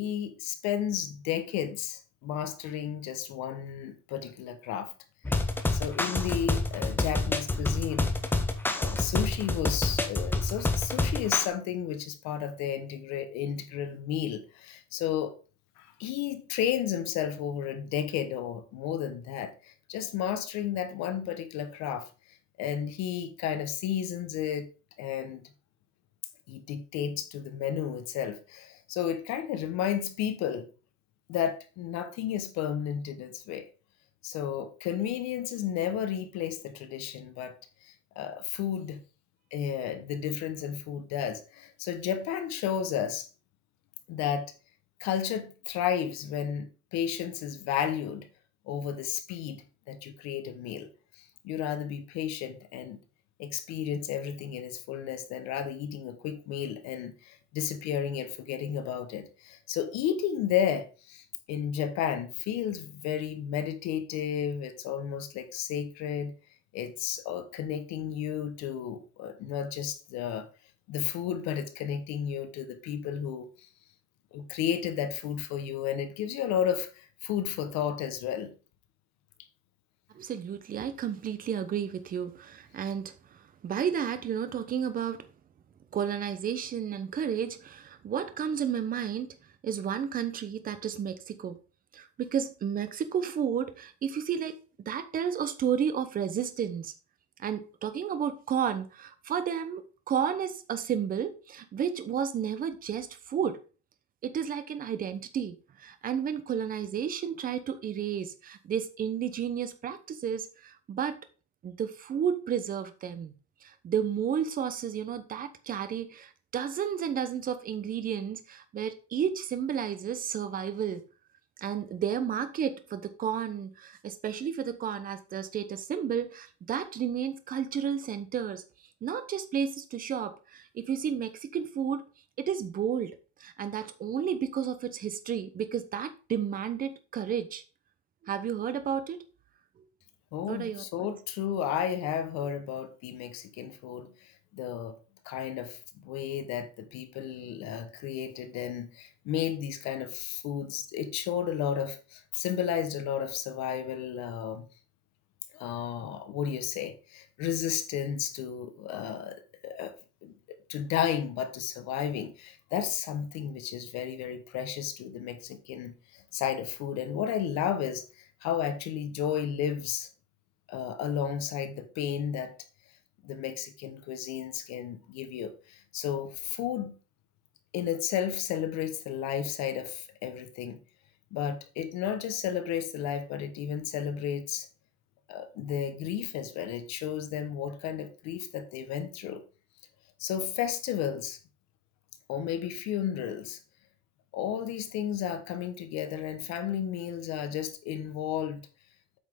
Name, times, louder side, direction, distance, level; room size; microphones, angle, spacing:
voice 1, 0.0-4.9 5.7-8.1 8.8-15.3 15.8-22.1 22.6-24.7 25.0-25.4 26.5-30.7 31.3-33.6 34.2-39.0 39.5-43.3 44.1-44.5 45.0-48.3 48.7-50.9 51.2-53.0 53.4-66.3 66.7-70.5 70.9-73.5 74.3-78.5 140.3-144.9 145.2-154.7 155.5-159.9 160.2-160.3 160.7-170.1 170.7-172.5 173.2-176.9 177.7-180.8 181.3-184.7 185.3-189.4 190.2-191.4 192.3-193.6 194.3-198.6, left 9 dB, 65° left, 1.3 m, -33 dB
sound 1, 5.2-11.5, left 2 dB, 5° left, 0.7 m, -28 dB
voice 2, 80.1-85.3 85.9-89.4 89.6-91.6 91.9-94.5 94.9-96.9 97.4-103.6 104.2-111.2 111.6-113.3 113.6-121.0 121.6-128.6 129.0-132.0 132.4-133.1 133.4-137.6 138.2-139.2 140.5-140.8, right 8 dB, 30° right, 0.9 m, -32 dB
8.5 x 5.9 x 3.7 m
cardioid pair, 160°, 29 cm